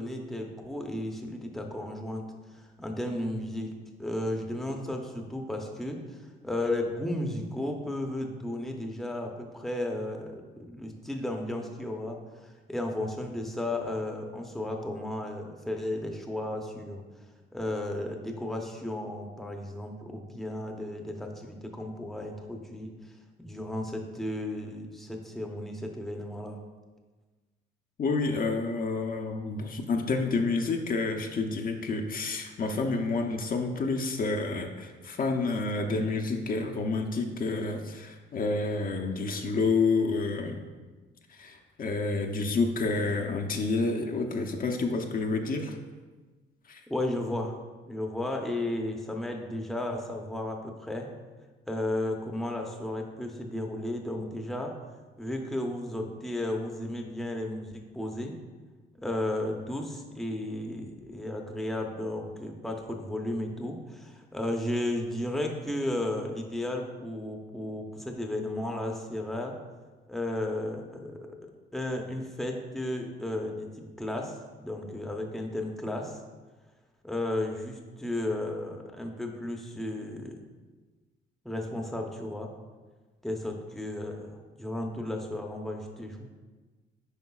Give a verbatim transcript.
tes goûts et celui de ta conjointe en termes de musique. Euh, je demande ça surtout parce que euh, les goûts musicaux peuvent donner déjà à peu près euh, le style d'ambiance qu'il y aura. Et en fonction de ça, euh, on saura comment euh, faire les choix sur euh, la décoration, par exemple, ou bien des, des activités qu'on pourra introduire durant cette, cette cérémonie, cet événement-là. Oui, oui, euh, en termes de musique, euh, je te dirais que ma femme et moi, nous sommes plus euh, fans euh, des musiques romantiques, euh, euh, du slow, euh, euh, du zouk euh, antillais et autres. Je ne sais pas si tu vois ce que je veux dire. Oui, je vois, je vois, et ça m'aide déjà à savoir à peu près euh, comment la soirée peut se dérouler. Donc déjà, vu que vous optez, euh, vous aimez bien les musiques posées, euh, douces et, et agréables, donc pas trop de volume et tout, euh, je dirais que euh, l'idéal pour, pour, pour cet événement-là sera euh, un- une fête euh, de type classe, donc euh, avec un thème classe, euh, juste euh, un peu plus euh, responsable, tu vois, telle sorte que euh, durant toute la soirée, on va juste jouer.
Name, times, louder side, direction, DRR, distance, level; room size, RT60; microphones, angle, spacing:
voice 1, 0.0-2.2 2.5-3.7 4.0-6.2 6.4-17.0 17.5-22.9 23.4-26.6 46.9-47.6 47.9-51.1 51.7-54.8 55.2-58.4 59.0-69.6 70.1-76.2 77.0-80.4 81.4-82.5 83.2-86.2, left 1 dB, ahead, 2 dB, 0.7 m, -34 dB
voice 2, 28.0-40.6 41.3-45.8 46.7-46.8, left 3 dB, 45° left, 3 dB, 0.6 m, -29 dB
8.0 x 5.0 x 2.3 m, 1.3 s
cardioid pair, 90°, 20 cm